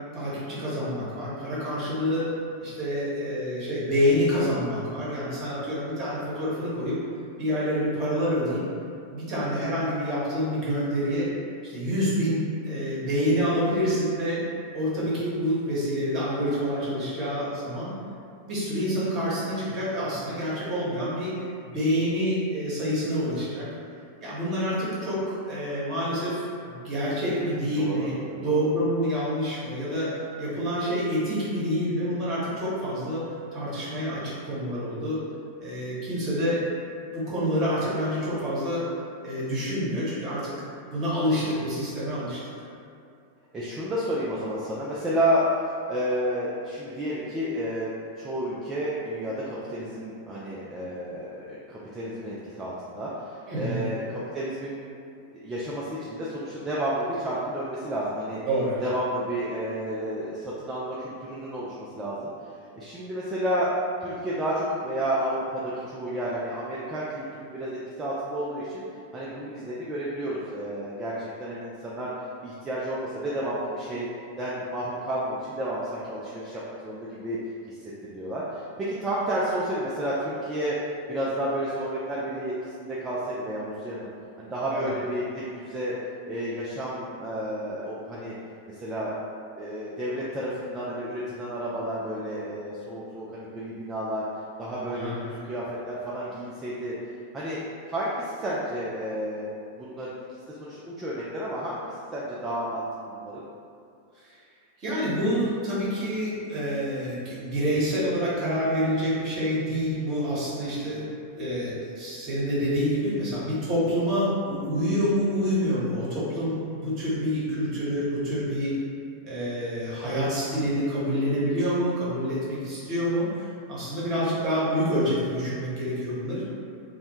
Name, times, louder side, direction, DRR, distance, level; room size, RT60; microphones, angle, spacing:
voice 1, 0.1-2.3 2.6-7.0 7.4-8.6 9.1-11.3 11.6-14.4 14.7-17.9 18.5-23.6 24.2-33.2 33.5-35.2 35.6-36.6 37.1-38.8 39.2-40.5 40.8-42.4 53.5-53.8 58.4-58.8 84.7-84.9 94.9-95.2 104.2-104.3 104.8-111.1 111.3-118.8 119.2-126.4, equal, 35° right, -9 dB, 0.9 m, -27 dB
voice 2, 27.8-28.5 41.4-41.5 43.5-45.4 45.9-54.8 55.3-58.4 58.8-62.3 62.7-63.7 64.0-68.8 69.1-72.1 72.4-74.1 74.4-77.4 77.7-80.8 81.1-84.1 84.4-85.9 86.3-88.3 88.7-89.1 89.6-94.2 94.6-96.9 97.3-97.6 97.9-100.2 100.6-103.4 110.9-111.1, right 1 dB, 20° right, -7 dB, 0.3 m, -31 dB
2.1 x 2.0 x 3.0 m, 2.5 s
figure-of-eight pair, 90°, 0 cm